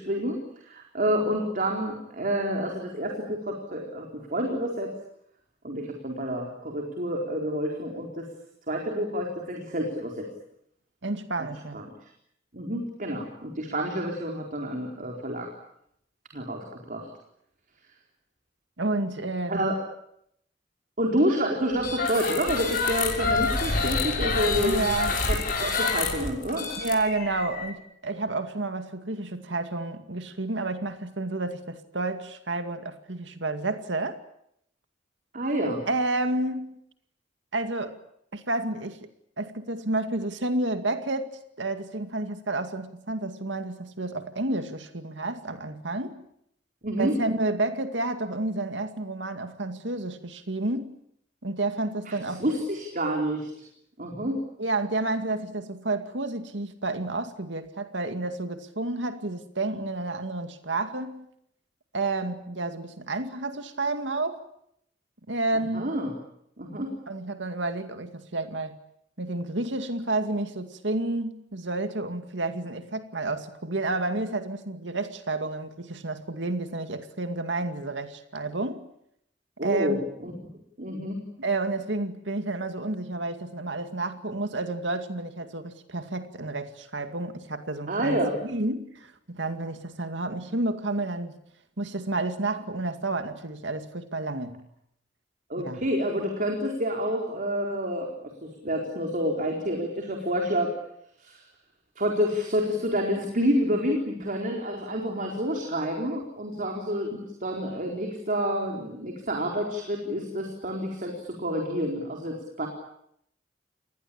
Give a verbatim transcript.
geschrieben. Äh, und dann, äh, also das erste Buch hat, äh, hat 'n Freund übersetzt und ich habe dann bei der Korrektur, äh, geholfen und das zweite Buch habe ich tatsächlich selbst übersetzt In ins Spanisch, ja. Spanisch. Mhm, genau. Und die spanische Version hat dann ein äh, Verlag herausgebracht. Und, ähm Äh, und du, schrei du schreibst auf Deutsch, oder? Weil das ist ja journalistisch, denke ich, also ja. für Zeitungen, oder? Ja, genau. Und ich habe auch schon mal was für griechische Zeitungen geschrieben, aber ich mache das dann so, dass ich das Deutsch schreibe und auf Griechisch übersetze. Ah ja. Ähm, also, ich weiß nicht, ich, es gibt ja zum Beispiel so Samuel Beckett, äh, deswegen fand ich das gerade auch so interessant, dass du meintest, dass du das auf Englisch geschrieben hast am Anfang. Weil Mhm. Samuel Beckett, der hat doch irgendwie seinen ersten Roman auf Französisch geschrieben und der fand das dann auch, Wusste ich gar nicht. Mhm. ja, und der meinte, dass sich das so voll positiv bei ihm ausgewirkt hat, weil ihn das so gezwungen hat, dieses Denken in einer anderen Sprache, ähm, ja, so ein bisschen einfacher zu schreiben auch. Ähm, Aha. Mhm. und ich habe dann überlegt, ob ich das vielleicht mal mit dem Griechischen quasi mich so zwingen sollte, um vielleicht diesen Effekt mal auszuprobieren. Aber bei mir ist halt so ein bisschen die Rechtschreibung im Griechischen das Problem, die ist nämlich extrem gemein, diese Rechtschreibung. Ähm, Oh. Mhm. äh, und deswegen bin ich dann immer so unsicher, weil ich das dann immer alles nachgucken muss. Also im Deutschen bin ich halt so richtig perfekt in Rechtschreibung. Ich habe da so ein Ah kleines ja. Spleen. Und dann, wenn ich das dann überhaupt nicht hinbekomme, dann muss ich das mal alles nachgucken. Und das dauert natürlich alles furchtbar lange. Ja. Okay, aber du könntest ja auch, äh, also es wäre jetzt nur so rein theoretischer Vorschlag, solltest, solltest du deinen Spleen überwinden können, also einfach mal so schreiben und sagen so, dann äh, nächster, nächster Arbeitsschritt ist es dann, dich selbst zu korrigieren. Also jetzt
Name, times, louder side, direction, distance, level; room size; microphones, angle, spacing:
voice 1, 0.0-4.9 5.6-8.3 8.7-10.3 11.4-11.5 11.7-11.8 12.5-15.5 16.3-17.1 19.5-19.7 21.0-24.8 25.3-26.7 35.3-35.8 46.8-47.2 52.4-53.5 54.0-54.4 65.7-66.1 66.6-66.9 79.6-80.3 80.8-81.2 87.9-88.4 95.5-100.7 101.2-101.4 102.0-112.7, equal, 50° right, 4.5 m, -28 dB
voice 2, 11.0-11.8 18.8-19.7 23.4-23.5 24.6-25.1 26.8-34.2 35.9-36.8 37.5-38.0 38.3-39.1 39.4-46.2 47.0-51.0 51.4-52.4 54.6-61.3 61.9-64.4 65.3-65.9 67.1-68.8 69.2-78.9 79.6-80.0 81.4-91.3 91.8-94.7 95.6-95.8, right 2 dB, 80° right, 2.3 m, -30 dB
sound 1, 21.8-27.7, left 4 dB, 50° left, 6.1 m, -28 dB
29.0 x 20.5 x 8.8 m
head